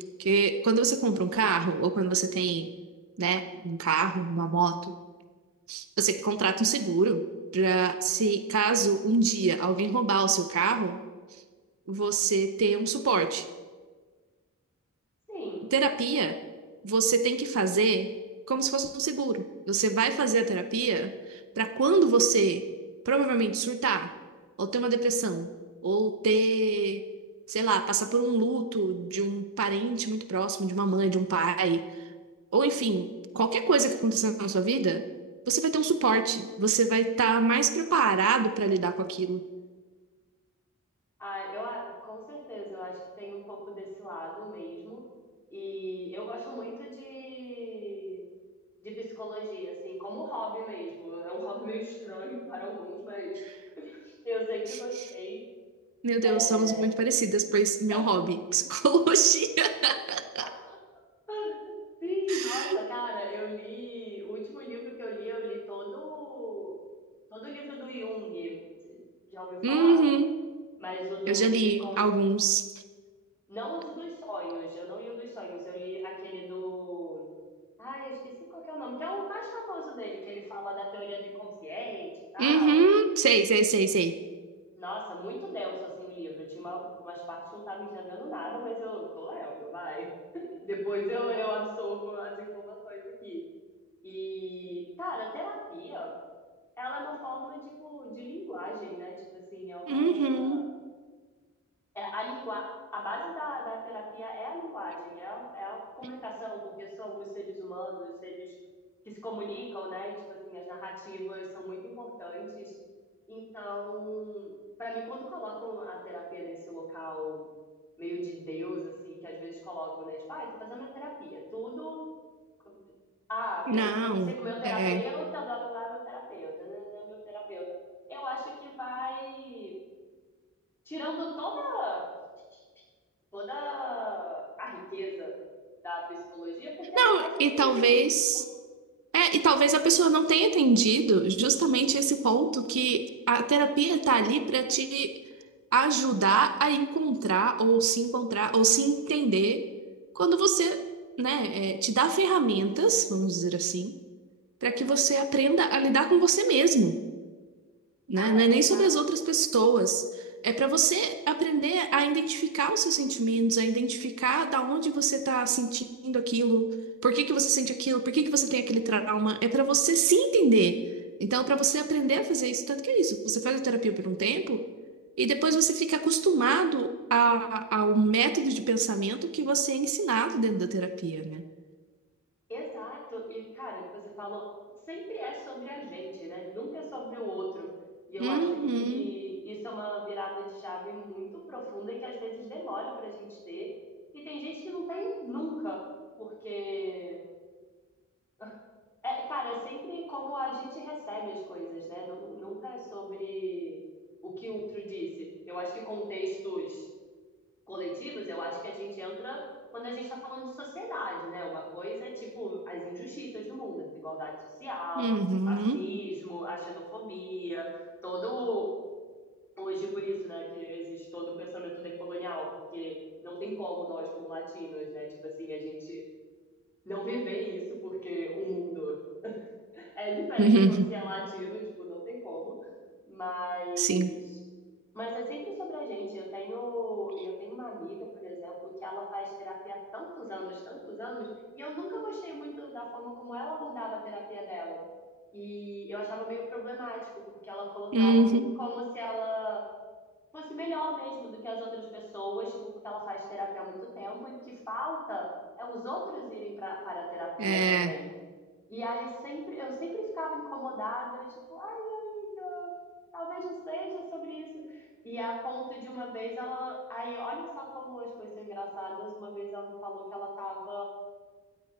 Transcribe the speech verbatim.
Porque quando você compra um carro, ou quando você tem, né, um carro, uma moto, você contrata um seguro para, se caso um dia alguém roubar o seu carro, você ter um suporte. Sim. Terapia, você tem que fazer como se fosse um seguro. Você vai fazer a terapia para quando você provavelmente surtar, ou ter uma depressão, ou ter, sei lá, passar por um luto de um parente muito próximo, de uma mãe, de um pai, ou enfim, qualquer coisa que aconteça na sua vida, você vai ter um suporte, você vai estar mais preparado para lidar com aquilo. Ah, eu, a- com certeza, eu acho que tem um pouco desse lado mesmo. E eu gosto muito de, de psicologia, assim, como hobby mesmo. É um hobby meio estranho para alguns, mas eu sempre gostei. Meu Deus, somos muito parecidas, pois meu hobby, psicologia. Sim, nossa, cara, eu li. O último livro que eu li, eu li todo, todo o livro do Jung. Você já ouviu falar? Uhum. Mas o Eu já do de li como. alguns. Não o dos sonhos, eu não li o dos sonhos, eu li aquele do. Ai, eu esqueci qual que é o nome, que é o mais famoso dele, que ele fala da teoria do inconsciente e tal. Uhum. Sei, sei, sei, sei. Nossa, muito denso assim o livro. Tinha uma- umas partes que não estavam entendendo nada, mas eu tô lendo, vai. Depois eu, eu absorvo as informações aqui. E, cara, terapia, ela é uma forma, tipo, de linguagem, né? Tipo assim, é uma. Uhum. É, a língua, a base da, da terapia é a linguagem, é a, é a comunicação, porque somos seres humanos, seres que se comunicam, né? E, tipo assim, as narrativas são muito importantes. Então, para mim, quando colocam a terapia nesse local meio de Deus, assim, que às vezes colocam, né? Tipo, ah, tô fazendo uma terapia. Tudo. Ah, eu conversei com Não, meu é. terapeuta, blá blá blá, meu terapeuta, né, né, meu terapeuta. Eu acho que vai tirando toda toda a riqueza da psicologia, porque é mais Não, o e mesmo. talvez. É, e talvez a pessoa não tenha entendido justamente esse ponto que a terapia está ali para te ajudar a encontrar ou se encontrar ou se entender quando você, né, é, te dá ferramentas, vamos dizer assim, para que você aprenda a lidar com você mesmo, né? Não Cara, é nem sobre as exato. outras pessoas. É para você aprender a identificar os seus sentimentos, a identificar da onde você está sentindo aquilo, por que que você sente aquilo, por que que você tem aquele trauma. É para você se entender. Então, para você aprender a fazer isso, tanto que é isso. Você faz a terapia por um tempo e depois você fica acostumado a- ao método de pensamento que você é ensinado dentro da terapia, né? Exato. E, cara, o que você falou sempre é sobre a gente, né? Nunca é sobre o outro. E eu acho Uhum. que isso é uma virada de chave muito profunda e que às vezes demora pra gente ter. E tem gente que não tem nunca, porque é, cara, é sempre como a gente recebe as coisas, né? Nu- Nunca é sobre o que o outro disse. Eu acho que contextos coletivos, eu acho que a gente entra quando a gente está falando de sociedade, né? Uma coisa é tipo as injustiças do mundo, a desigualdade social, o Uhum. racismo, a xenofobia, todo hoje por isso, né, que existe todo o pensamento decolonial, porque não tem como nós como latinos, né, tipo assim, a gente não viver isso porque o mundo é diferente quando você é latino, tipo, não tem como. Sim. Mas mas é sempre sobre a gente. Eu tenho eu tenho uma amiga, por exemplo, que ela faz terapia há tantos anos, tantos anos, e eu nunca gostei muito da forma como ela abordava a terapia dela. E eu achava meio problemático, porque ela colocava tudo Uhum. como se ela fosse melhor mesmo do que as outras pessoas, tipo, porque ela faz terapia há muito tempo e o que falta é os outros irem pra, para a terapia também. É. E aí sempre, eu sempre ficava incomodada, tipo, ai, amiga, talvez não seja sobre isso. E a ponto de uma vez ela, aí olha só como as coisas são engraçadas, uma vez ela falou que ela tava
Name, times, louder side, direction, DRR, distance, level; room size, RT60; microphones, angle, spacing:
voice 1, 0.2-2.7 3.2-4.9 5.7-7.2 7.5-11.0 11.9-13.5 15.7-16.4 16.8-18.1 18.5-22.6 23.1-24.1 24.6-25.5 25.8-27.0 27.5-31.8 32.5-33.1 33.3-35.0 35.5-39.4 56.0-60.4 62.3-62.8 69.6-70.3 71.3-72.6 82.4-84.1 99.9-100.7 123.7-124.3 124.6-125.0 137.0-138.4 139.1-145.1 145.7-149.6 150.2-150.8 151.2-153.9 154.6-157.0 158.1-160.0 160.4-166.7 167.0-170.8 171.2-174.6 175.2-181.4 188.2-189.1 215.0-215.8 230.4-230.9 233.8-234.1 247.9-248.5 257.4-257.9, right 4 dB, 70° right, 11 dB, 0.7 m, -25 dB
voice 2, 15.3-15.7 41.2-45.0 45.5-48.2 48.8-53.4 53.8-55.4 56.2-56.9 57.9-58.1 60.4-60.8 61.3-61.7 62.0-66.7 67.3-68.6 68.8-69.0 69.3-70.1 70.8-72.0 73.5-77.3 77.8-78.2 78.5-82.8 84.8-90.1 90.3-93.4 94.0-96.1 96.8-100.6 101.9-108.5 109.1-112.7 113.3-114.5 114.8-117.4 118.0-122.0 122.6-122.8 123.3-127.6 128.1-129.7 130.9-132.0 132.5-132.6 133.3-135.3 135.8-137.9 154.6-155.1 158.1-158.9 182.5-184.4 184.9-187.7 188.1-193.7 194.1-195.8 196.2-197.2 198.4-198.5 199.0-203.8 204.2-206.9 207.7-209.4 209.7-214.3 214.6-215.1 215.5-218.7 219.6-222.5 222.7-223.0 223.2-226.0 226.9-229.0 229.2-229.4 229.7-232.5 233.1-234.4 234.9-241.3 241.5-244.8 245.3-247.1 247.4-249.6 250.3-255.3 255.6-258.1 258.7-262.7 263.1-264.5 264.7-270.8, equal, 10° left, -4 dB, 3.9 m, -37 dB
16.0 x 14.0 x 4.4 m, 1.4 s
head